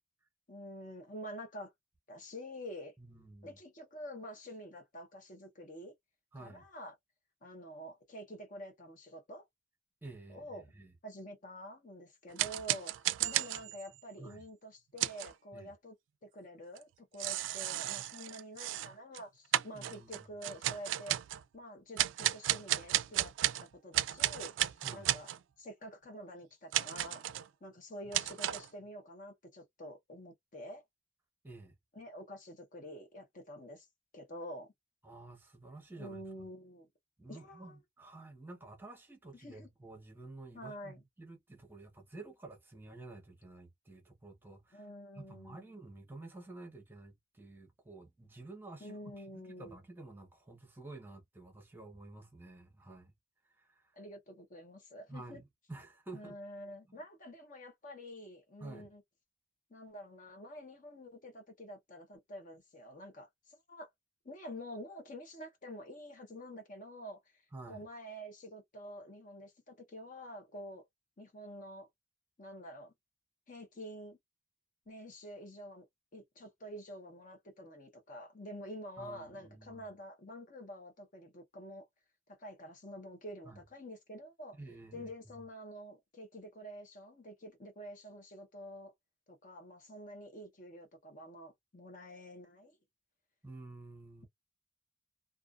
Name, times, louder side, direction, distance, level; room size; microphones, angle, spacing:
voice 1, 0.5-1.7 2.1-2.9 3.4-5.9 6.4-6.9 7.4-9.5 10.3-10.6 11.0-12.9 13.2-16.0 16.2-21.2 21.5-23.3 23.6-25.3 25.6-27.2 27.6-30.8 31.9-33.9 34.1-34.7 36.0-36.9 37.3-37.8 39.3-39.7 40.5-41.0 44.7-45.6 48.8-49.8 54.0-55.4 56.1-59.0 59.7-63.9 64.2-67.2 67.7-70.8 71.2-71.9 72.4-72.9 73.5-74.2 74.9-75.8 76.1-81.9 82.3-84.6 84.9-88.9 89.3-92.8, equal, 45° left, 0.8 m, -48 dB
voice 2, 3.0-3.6 6.3-6.7 10.0-10.9 13.6-13.8 14.2-14.4 15.5-15.7 19.7-20.3 24.8-25.1 31.4-31.7 35.0-36.5 37.2-44.9 45.1-53.1 53.6-53.8 55.1-56.3 56.9-57.0 58.6-58.9 67.5-67.8 79.0-79.9 83.4-83.6 84.6-85.4 93.4-94.2, right 2 dB, 10° right, 0.8 m, -51 dB
sound 1, 12.4-14.0 15.0-15.3 16.8-16.9 17.2-19.2 19.5-21.4 22.0-23.7 23.9-25.4 26.7-27.5 28.1-28.7, right 14 dB, 80° right, 0.3 m, -33 dB
2.4 x 2.4 x 2.4 m
head